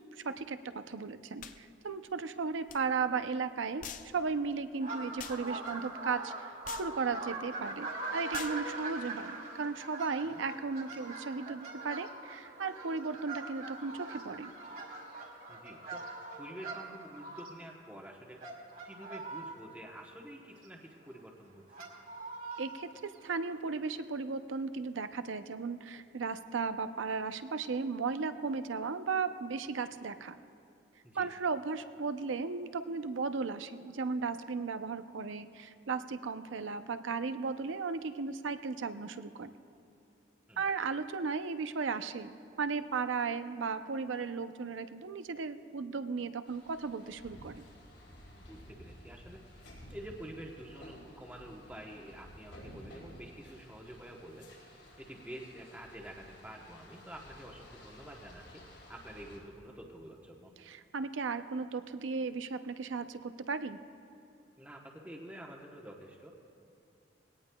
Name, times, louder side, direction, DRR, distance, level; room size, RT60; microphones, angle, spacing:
voice 1, 0.1-3.9 4.1-14.5 22.6-30.4 31.1-39.5 40.6-47.7 60.6-63.8, right 4 dB, 90° right, 10 dB, 0.6 m, -36 dB
sound 1, 1.4-1.6 2.7-2.8 3.8-4.1 5.2-5.4 6.6-6.9 8.3-8.6, left 8 dB, 45° left, 0.5 m, -44 dB
sound 2, 4.8-17.6 18.3-19.6 20.2-20.3 20.6-20.7 21.1-21.2 21.7-22.6 23.1-23.4, right 3 dB, 50° right, 2.0 m, -42 dB
voice 2, 15.5-16.1 16.4-18.4 18.8-21.6 31.0-31.3 40.5-40.6 48.3-49.4 49.9-60.5 64.6-66.3, right 1 dB, 10° right, 0 dB, 0.9 m, -48 dB
sound 3, 46.4-59.4, left 1 dB, 75° left, 4.0 m, -53 dB
21.0 x 17.5 x 2.3 m, 2.5 s
head